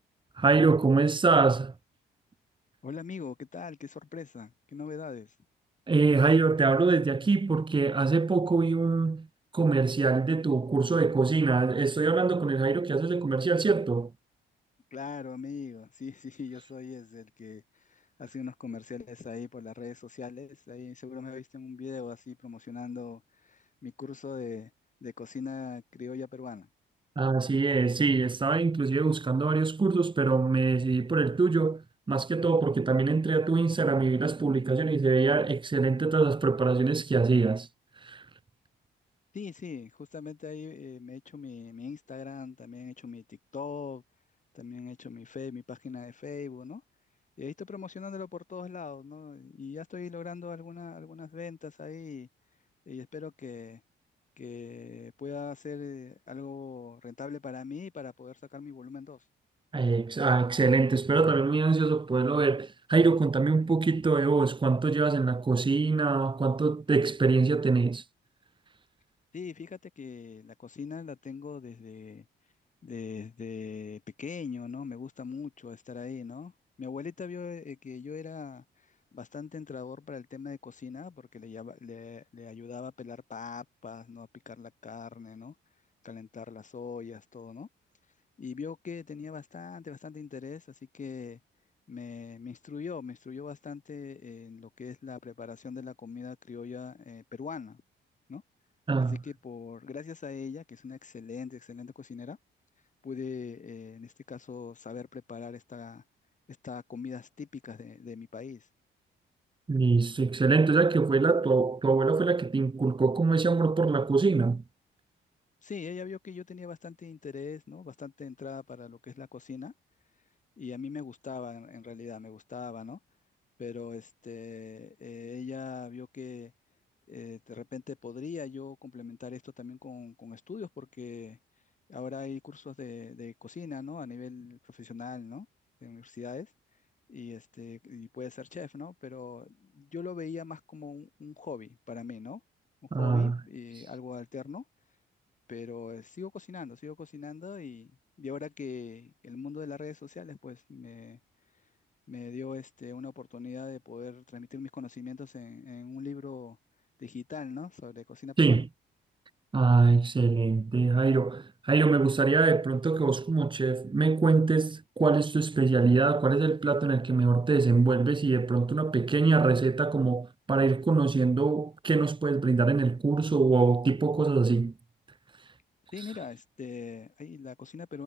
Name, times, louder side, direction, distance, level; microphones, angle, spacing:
voice 1, 0.4-1.7 5.9-9.3 9.5-14.1 27.2-37.7 38.0-38.2 59.7-68.0 98.9-99.2 109.7-114.6 142.9-143.4 158.4-158.7 159.5-174.7, right 4 dB, 25° right, 2.1 m, -24 dB
voice 2, 2.8-5.3 14.9-24.7 25.0-26.7 39.3-44.0 44.5-46.8 47.4-52.3 52.9-53.8 54.4-59.2 69.3-72.2 72.8-76.5 76.8-85.5 86.0-87.7 88.4-91.4 91.9-97.8 98.3-98.4 99.0-102.4 103.0-106.0 106.5-108.7 115.6-119.7 120.6-123.0 123.6-126.5 127.1-131.4 131.9-135.5 135.8-136.5 137.1-142.4 142.8-144.6 145.5-147.9 148.2-151.2 152.1-156.6 157.0-158.6 175.9-178.0, left 5 dB, 40° left, 5.0 m, -41 dB
cardioid pair, 90°, 20 cm